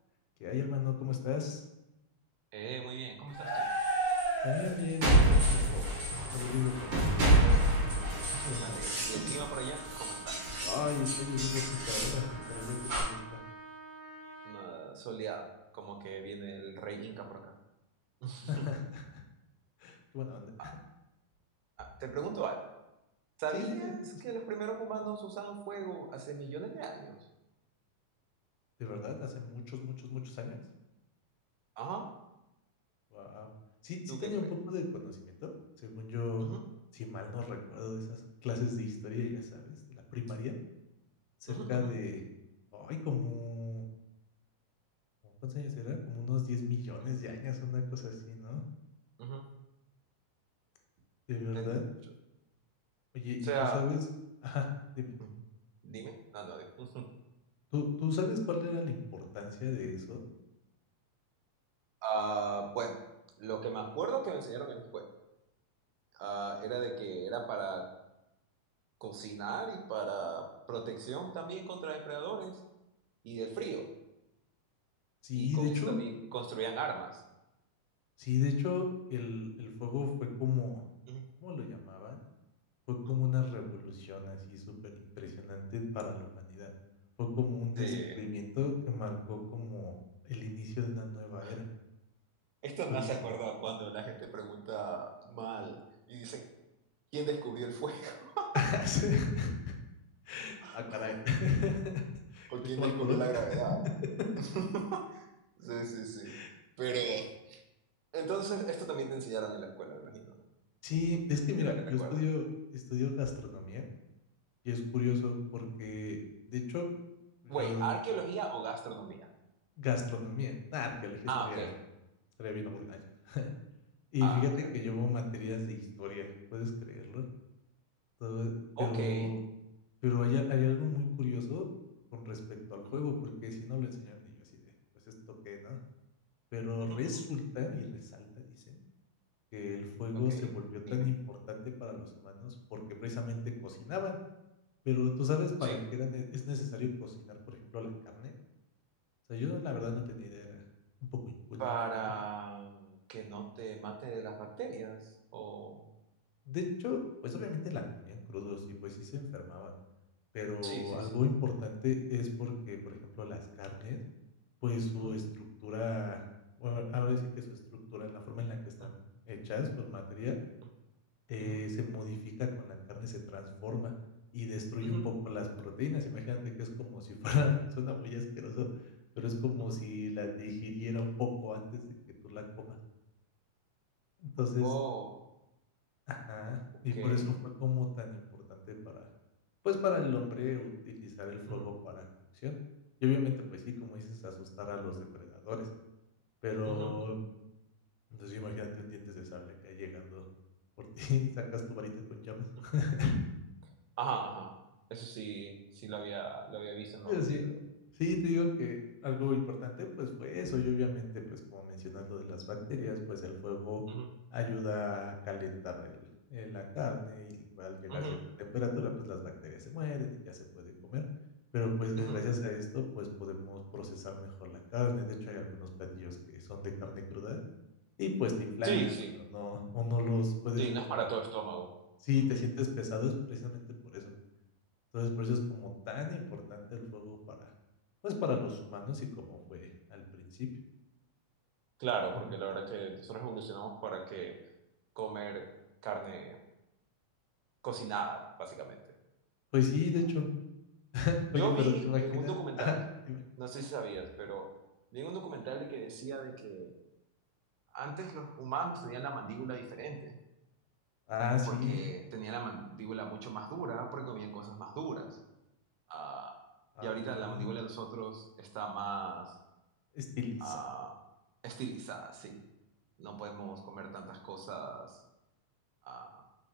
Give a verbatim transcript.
¿Qué hay, hermano? ¿Cómo estás? Eh, muy bien, ¿cómo estás tú? También bien, un poco aburrido. Vale, ¿y el clima por allá? ¿Cómo está? Ay, estoy viviendo esta hora, literalmente ahorita. Nada, soleado, como que viene el rey Inca por acá. Bueno, ¿dónde? Ah, te pregunto algo. Sí, ¿Sabías que los primeros humanos usaban fuego hace millones de años? de verdad, hace muchos, muchos, muchos años. Ajá. Wow. Sí, sí ¿Tú qué tenía un crees? poco de conocimiento. Según yo, Ujú, si mal no recuerdo de esas clases de historia, ya sabes, de la primaria, ujú, cerca ujú. de, ay, como, como, ¿cuántos años era? Como unos diez millones de años, una cosa así, ¿no? Ujú. De verdad. En- o Oye, ¿y tú sea, sabes? Ajá, dime. ujú. Dime. Ah, no, dime. ¿Tú, tú sabes cuál era la importancia de eso? Ah, bueno, lo que me acuerdo que me enseñaron en la escuela ah, era de que era para cocinar y para protección también contra depredadores y del frío. Y Sí, de con eso hecho, también construían armas. sí, de hecho, el, el fuego fue como, Ujú, ¿cómo lo llamaban? Fue ujú. como una revolución así súper impresionante para la humanidad. Fue como un Sí. descubrimiento que marcó como el inicio de una nueva era. Esto me hace Porque, acordar cuando la gente pregunta mal y dicen, ¿quién descubrió el fuego? sí. Ah, caray. ¿O Qué quién mal descubrió la coloca. gravedad? Sí, sí, sí. Pero, entonces, esto también te enseñaron en la escuela, me imagino, ¿no? Sí, es que De lo mira, que yo recuerdo. estudio, estudio gastronomía y es curioso porque, de hecho, Güey, lo, ¿arqueología o gastronomía? gastronomía, ah, arqueología Ah, ok. estaría, estaría bien ordinario. Y Ah, ok, fíjate que ok. llevo materias de historia, ¿puedes creerlo? Todo, Ok. pero pero hay a hay algo muy curioso con respecto al Ujú, juego, porque si no lo enseñaron y yo así de, pues, ¿esto qué, no? Pero ujú, ujú. resulta y resalta, dicen, que el fuego Ok, se volvió tan dime. importante para los humanos porque precisamente cocinaban. Pero, ¿tú sabes para Sí. qué era ne es necesario cocinar, por ejemplo, la carne? O sea, yo la verdad no tenía idea, era un poco inculto. Para mm, que no te mate de las bacterias o... De hecho, pues, obviamente la comían crudos y, pues, sí se enfermaban, Sí, pero sí, sí. algo importante es porque, por ejemplo, las carnes, pues, su Ujú, estructura, bueno, ahora sí que su estructura, la forma en la que ujú, están hechas, su material, ujú, eh, se modifica con la carne, se transforma y destruye un ujú. poco las proteínas. Imagínate que es como si fuera suena muy asqueroso, pero es como si la digiriera un poco antes de que tú la comas. Entonces, Oh, ajá, y ok. por eso fue como tan importante para, pues, para el hombre utilizar el Ujú, fuego para cocción. Y obviamente, pues sí, como dices, asustar a los depredadores, ujú. pero, entonces imagínate un dientes de sable acá llegando por ti, sacas tu varita con llamas. Ajá, ajá. Eso sí, sí lo había, lo había visto en los Pero sí, videos. sí, te digo que algo importante, pues, fue eso, y obviamente, pues, como mencionas lo de las bacterias, pues, el fuego Ujú, ayuda a calentar el eh, la carne, y al llegar a ujú, cierta temperatura, pues, las bacterias se mueren y ya se puede comer. Pero, pues, ujú. gracias a esto, pues, podemos procesar mejor la carne. De hecho, hay algunos platillos que son de carne cruda y, pues, te Sí, inflaman, sí. o no o no los puedes Sí, no es para todo digerir. estómago. Sí, te sientes pesado, es precisamente por eso. Entonces, por eso es como tan importante el fuego para, pues, para los humanos y como fue al principio. Claro, porque la verdad que nosotros evolucionamos para que comer carne cocinada, básicamente. Pues sí, de hecho. Yo Oye, pero ¿te vi en un imaginas? Ajá, documental, dime. no sé si sabías, pero vi en un documental de que decía de que antes los humanos tenían la mandíbula diferente, Ah, sí. porque tenían la mandíbula mucho más dura, porque comían cosas más duras. Ah, y Ah, ahorita la okey. mandíbula de nosotros está más Estilizada. ah, estilizada, sí. No podemos comer tantas cosas, ah,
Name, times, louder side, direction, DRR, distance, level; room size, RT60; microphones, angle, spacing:
voice 1, 0.4-1.6 4.4-5.8 6.3-7.5 8.5-8.9 9.1-9.4 10.6-13.4 18.5-19.2 19.8-20.7 23.5-23.9 28.8-30.6 33.1-33.5 33.8-35.5 35.8-36.4 36.9-40.6 41.4-42.2 42.7-43.8 45.2-48.6 51.3-51.8 53.1-53.5 53.7-54.0 54.4-54.7 55.0-55.1 57.7-60.2 75.2-76.0 78.2-80.8 81.4-82.2 82.9-84.6 85.0-86.7 87.2-89.9 90.3-91.6 98.5-99.8 100.3-102.0 102.3-102.5 102.8-103.5 104.2-104.3 106.3-106.5 110.8-112.5 112.7-113.8 114.7-116.2 116.5-116.9 117.4-117.8 119.8-121.7 122.4-123.0 123.3-123.5 124.1-127.2 128.2-128.5 128.8-129.4 130.0-131.7 132.1-132.4 132.7-134.4 135.5-135.8 136.5-138.3 138.7-138.8 139.5-144.2 144.9-148.3 149.3-150.6 151.3-151.6 156.5-159.7 160.3-164.0 164.6-166.2 166.6-167.6 167.9-169.0 169.3-170.4 171.3-173.9 174.3-178.7 179.2-181.8 182.2-182.8 184.2-184.7 186.1-186.6 186.8-187.3 187.6-188.2 188.5-189.1 189.6-192.0 192.4-192.6 193.0-195.7 196.4-197.2 198.1-200.2 201.0-203.2 207.0-207.4 208.0-213.8 214.3-216.0 216.3-218.1 218.4-221.0 221.5-225.7 226.0-227.4 228.0-228.9 229.3-231.0 232.0-233.6 233.9-234.1 234.9-237.5 238.0-240.5 249.5-250.3 250.9-252.8 253.1-253.2 261.1-261.8 266.8-266.9 267.2-267.5 269.9-270.6, left 6 dB, 90° left, 5 dB, 2.2 m, -35 dB
voice 2, 2.5-3.7 8.3-10.4 14.5-17.5 18.2-18.6 20.6-20.7 21.8-22.6 23.4-27.2 31.8-32.1 34.1-34.5 36.4-36.6 40.2-40.3 41.5-41.9 47.0-47.2 49.2-49.4 51.5-51.7 53.4-53.8 55.2-55.3 55.8-57.0 62.0-63.0 63.4-65.1 66.1-67.8 69.0-72.6 73.2-73.9 75.4-77.2 81.1-81.2 83.1-83.2 87.8-88.2 91.4-91.6 92.6-95.8 96.1-96.5 97.1-98.7 100.6-101.1 102.5-103.8 104.4-105.3 105.6-106.3 106.8-107.6 108.1-110.3 111.5-112.2 117.5-119.3 121.3-121.7 124.2-124.7 128.8-129.4 132.9-133.0 136.8-137.2 140.3-140.5 140.9-141.1 145.6-145.8 151.6-155.9 160.6-161.1 165.0-165.2 168.8-168.9 171.4-171.6 174.8-175.0 179.7-179.8 184.6-185.1 186.9-187.3 191.5-191.7 196.7-197.2 202.6-202.7 204.0-204.6 204.9-207.5 213.9-214.1 217.9-218.2 222.0-222.2 228.6-229.1 230.6-231.7 232.1-232.4 241.8-244.3 245.0-245.5 245.8-246.4 247.6-248.8 251.3-252.8 253.4-254.5 254.9-256.7 257.7-260.2 261.5-265.2 265.9-266.4 266.8-269.4 270.4-271.0 271.4-272.4 273.0-275.0 275.8-276.2, right 6 dB, 85° right, 6 dB, 2.1 m, -38 dB
Battle preparations, 3.3-13.0, right 1 dB, 55° right, 1.4 m, -29 dB
Trumpet, 6.5-14.7, right 2 dB, 70° left, 1.7 m, -48 dB
4.2 x 4.0 x 2.8 m, 0.90 s
omnidirectional pair, 3.7 m